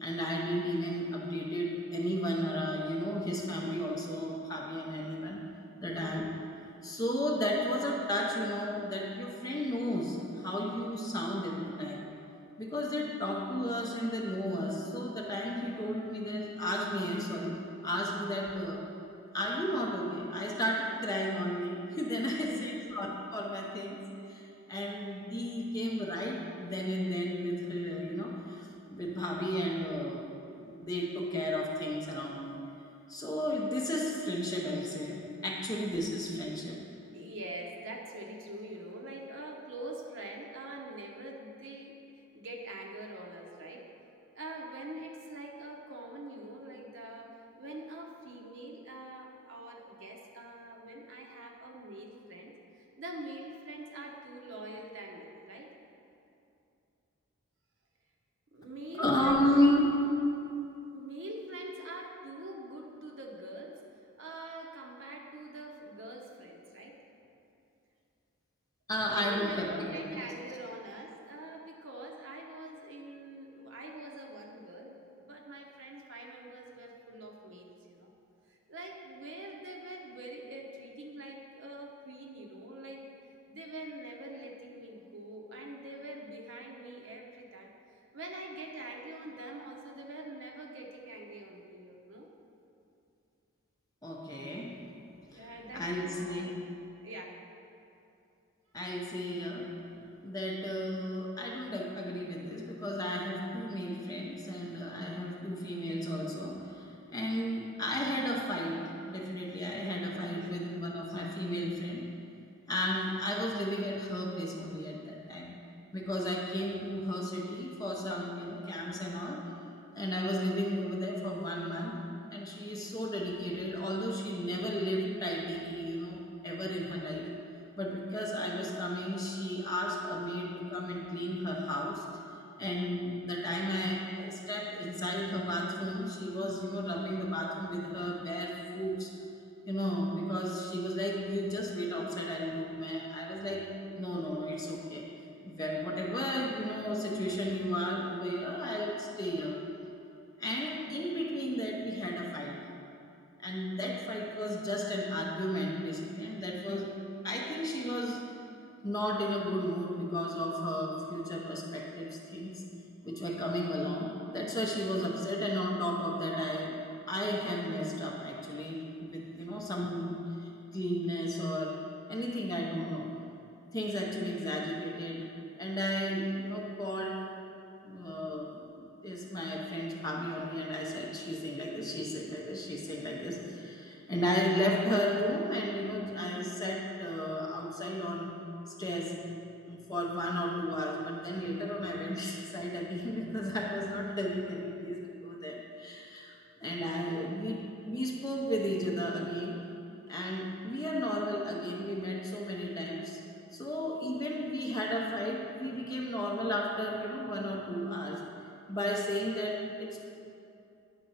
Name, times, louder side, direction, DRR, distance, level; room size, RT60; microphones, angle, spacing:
voice 1, 0.0-5.5 5.8-6.2 6.8-12.1 12.6-17.6 17.8-18.8 19.3-24.0 24.3-30.2 30.5-32.6 33.1-36.8 59.0-59.9 68.9-70.2 94.0-94.8 95.3-96.5 98.7-99.7 100.2-112.1 112.7-115.5 115.9-119.4 119.9-122.0 122.3-127.3 127.8-132.0 132.6-139.1 139.7-143.7 143.9-145.0 145.4-149.6 150.4-152.6 153.4-157.0 157.2-158.2 158.8-162.6 163.0-166.8 167.1-171.8 172.1-173.1 173.7-175.2 175.6-177.2 177.8-188.3 188.8-189.2 189.7-196.3 196.6-199.6 200.1-203.2 203.5-208.2 208.7-210.0, equal, 20° left, -2 dB, 0.8 m, -34 dB
voice 2, 37.1-43.9 44.3-55.7 58.5-59.5 60.9-63.8 64.2-67.3 69.2-78.1 78.5-83.1 83.5-92.3 95.3-96.5 97.0-97.4 110.3-110.5 153.8-153.9 158.7-158.8 163.1-163.2, right 1 dB, 65° right, 1 dB, 0.9 m, -45 dB
9.8 x 4.1 x 5.6 m, 2.7 s
head